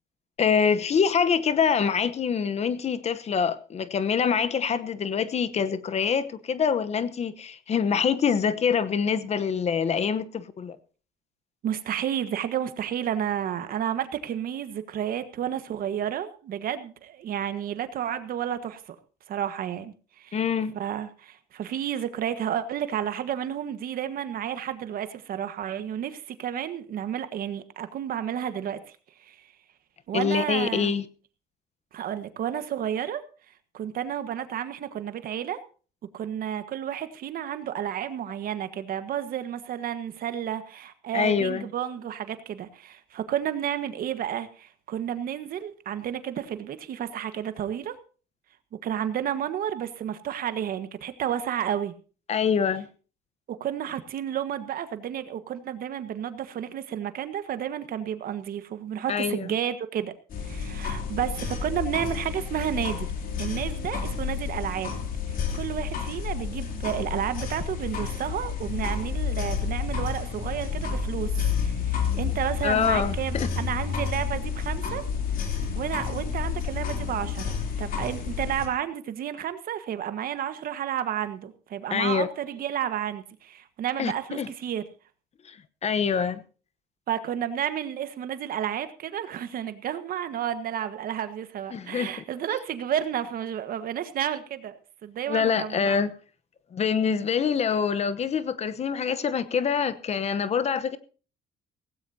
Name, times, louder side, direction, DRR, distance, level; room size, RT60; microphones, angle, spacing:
voice 1, 0.4-10.8 20.3-20.7 30.1-31.1 41.1-41.7 52.3-52.9 59.1-59.5 72.6-73.5 81.9-82.3 84.0-84.5 85.4-86.4 91.7-92.1 95.3-96.1 96.7-101.0, left 6 dB, 40° left, 14 dB, 0.9 m, -25 dB
voice 2, 11.6-18.9 19.3-20.4 20.7-29.5 30.1-30.9 31.9-33.2 33.7-35.6 36.1-47.9 48.8-51.9 53.5-63.1 63.4-65.0 65.3-71.3 71.6-75.0 75.3-84.8 87.1-95.9 96.9-97.2, right 10 dB, 60° right, 11 dB, 1.5 m, -31 dB
sound 1, 60.3-78.7, left 6 dB, 55° left, 3.3 m, -30 dB
17.5 x 16.0 x 2.8 m, 0.37 s
cardioid pair, 110°, 17 cm